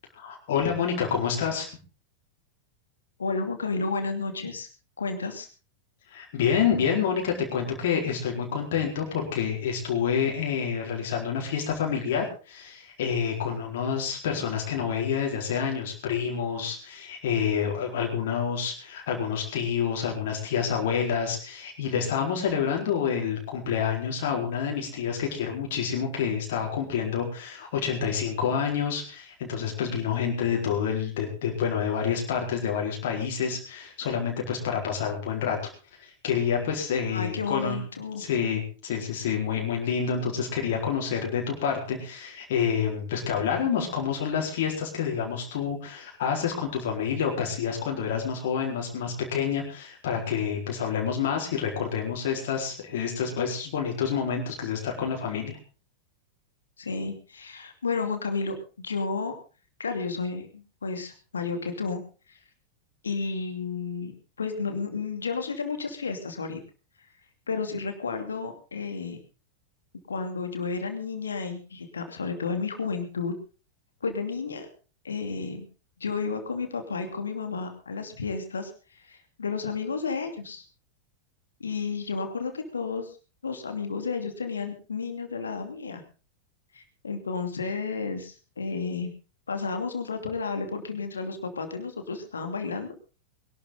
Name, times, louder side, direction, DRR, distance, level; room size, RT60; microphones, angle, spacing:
voice 1, 0.2-1.7 6.1-35.6 36.0-37.8 38.2-55.6, left 7 dB, 55° left, 0 dB, 4.5 m, -28 dB
voice 2, 3.2-4.7 5.0-5.5 37.1-38.2 56.8-59.3 59.8-62.0 62.3-62.4 63.0-64.1 64.4-66.6 67.5-69.2 70.1-73.3 74.0-74.7 75.0-75.7 76.0-80.6 81.6-83.2 83.4-86.0 86.7-89.1 89.5-92.9, left 4 dB, 70° left, 6 dB, 2.7 m, -32 dB
22.0 x 12.5 x 3.9 m, 0.35 s
figure-of-eight pair, 90°, 0 cm